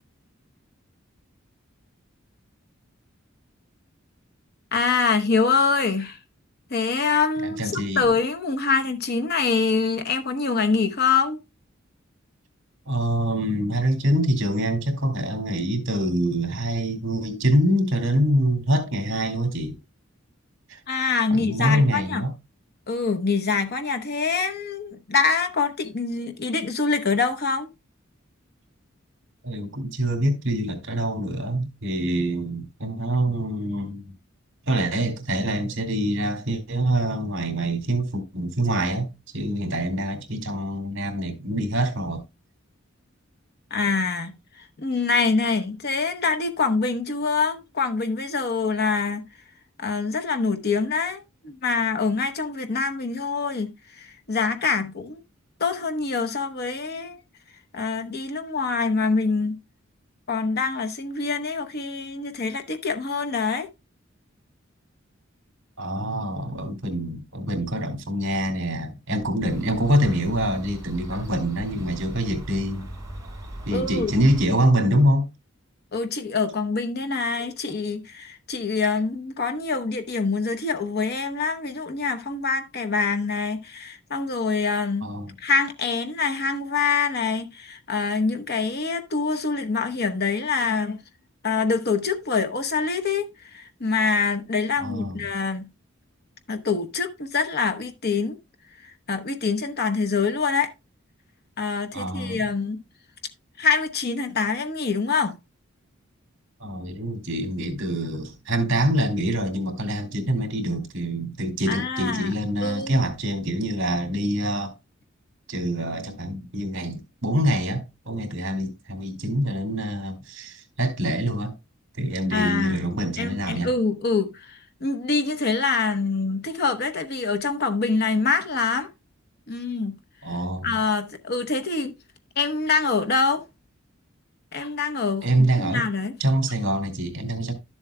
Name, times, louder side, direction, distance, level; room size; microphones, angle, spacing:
voice 1, 4.7-6.2 6.7-11.4 20.9-22.3 22.9-27.7 43.7-49.3 49.8-55.2 55.6-57.2 57.7-59.6 60.3-63.7 73.7-74.1 75.9-85.1 85.4-91.0 91.4-95.7 96.5-98.4 98.8-100.7 101.6-102.8 103.6-105.4 111.7-112.3 112.6-113.0 122.3-122.8 123.2-128.9 129.5-129.9 130.6-131.9 132.4-133.4 134.5-136.1, left 4 dB, 50° left, 0.9 m, -25 dB
voice 2, 7.4-8.0 12.9-19.8 20.7-20.8 21.3-22.3 29.4-34.0 34.7-42.2 65.8-72.8 73.7-75.3 85.0-85.3 94.8-95.2 101.9-102.4 106.6-114.7 115.5-121.5 122.0-123.7 130.2-130.8 135.2-135.8 136.2-137.5, right 1 dB, 65° right, 2.3 m, -25 dB
sound 1, 69.4-74.5, right 1 dB, 15° right, 4.3 m, -39 dB
12.0 x 7.2 x 2.2 m
head